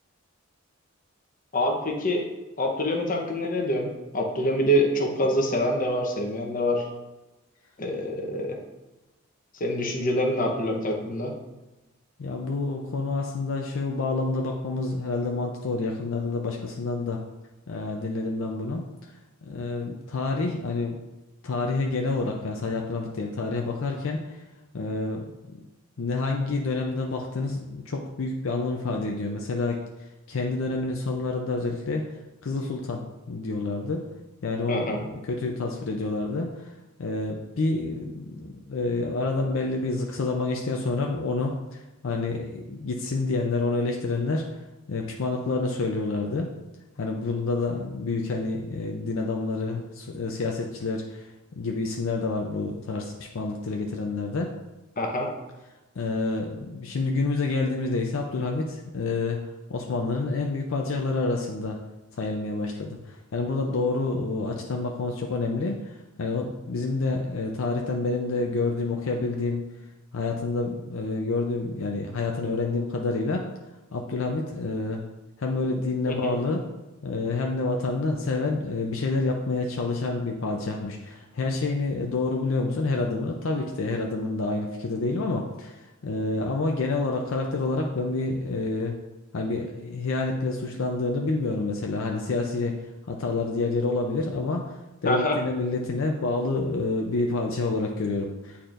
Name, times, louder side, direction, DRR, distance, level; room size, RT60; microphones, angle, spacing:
voice 1, 1.5-2.2 2.6-6.8 7.8-8.6 9.6-11.3 34.7-35.0 55.0-55.3 76.1-76.4 95.1-95.4, equal, 40° left, 2 dB, 0.8 m, -26 dB
voice 2, 12.2-17.2 17.7-18.8 19.4-21.0 21.4-24.4 24.7-25.2 26.0-29.8 30.3-32.0 32.4-33.0 33.3-34.0 34.4-36.7 37.0-44.4 44.9-46.5 47.0-51.3 51.6-54.5 56.0-59.4 59.7-61.8 62.2-69.6 70.1-73.5 73.9-75.0 75.4-76.6 77.0-85.8 86.0-88.9 89.3-92.7 93.1-94.7 95.0-98.6, left 3 dB, 65° left, 1 dB, 0.5 m, -28 dB
8.8 x 4.2 x 2.5 m, 1.1 s
head